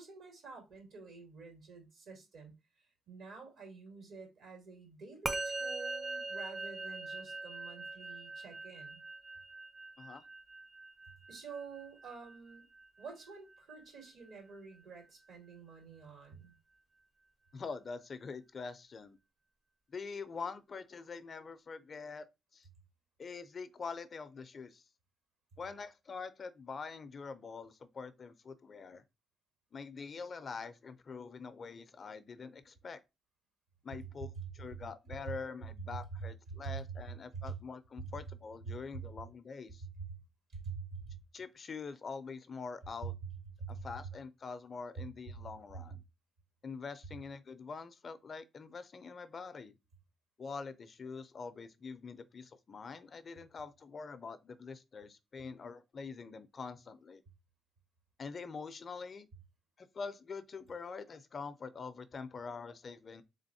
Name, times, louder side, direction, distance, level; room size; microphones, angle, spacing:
voice 1, 0.0-9.0 11.3-12.6 13.0-16.5 34.3-34.4 36.2-36.7 37.3-37.5 38.0-38.1 38.6-39.0 40.0-40.1 40.5-41.2 43.6-43.9 45.4-45.5, right 5 dB, 70° right, 2.3 m, -48 dB
Musical instrument, 5.2-14.8, right 2 dB, 20° right, 0.5 m, -43 dB
voice 2, 17.5-19.2 19.9-22.3 22.5-22.7 23.2-24.8 25.6-29.0 29.7-33.0 33.8-39.8 41.3-43.1 43.7-46.0 46.6-49.7 50.4-57.2 58.2-59.3 59.8-63.2, left 5 dB, 45° left, 0.4 m, -45 dB
3.7 x 3.4 x 2.7 m
cardioid pair, 90°, 0 cm